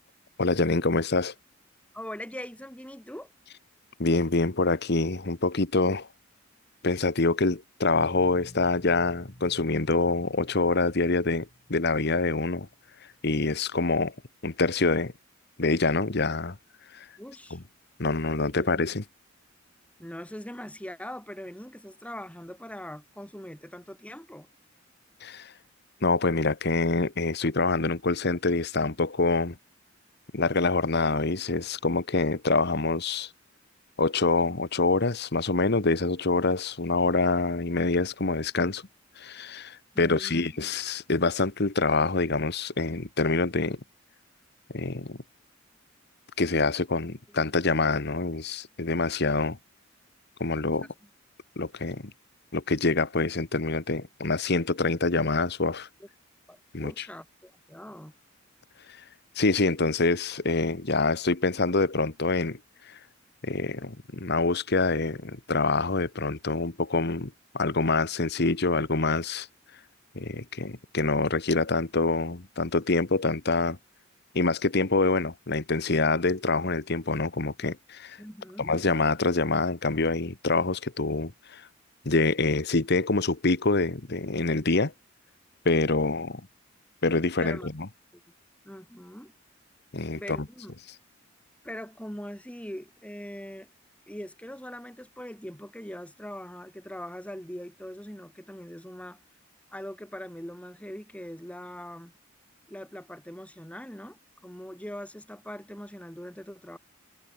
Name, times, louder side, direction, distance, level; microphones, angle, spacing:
voice 1, 0.4-1.3 4.0-6.1 6.8-12.7 13.2-14.1 14.4-15.1 15.6-16.6 16.9-17.1 17.5-17.6 18.0-19.0 25.2-25.5 26.0-29.6 30.3-33.3 34.0-38.8 39.2-43.8 44.7-45.2 46.4-49.6 50.4-50.9 51.6-52.1 52.5-55.9 56.7-57.0 59.4-62.6 62.9-63.0 63.4-69.5 70.1-73.8 74.3-78.2 78.6-81.6 82.0-84.9 85.6-86.4 87.0-87.9 89.9-90.4, left 3 dB, 55° left, 1.4 m, -26 dB
voice 2, 1.9-3.3 17.2-17.6 18.5-18.8 20.0-24.5 39.9-40.5 47.3-47.4 50.8-50.9 56.5-58.1 78.2-78.7 87.4-87.7 88.1-88.2 88.7-89.3 90.1-90.7 91.6-93.7 94.1-99.2 99.7-102.1 102.7-106.8, equal, 5° left, 3.6 m, -41 dB
sound 1, 12.7-12.8, equal, 35° left, 5.1 m, -52 dB
head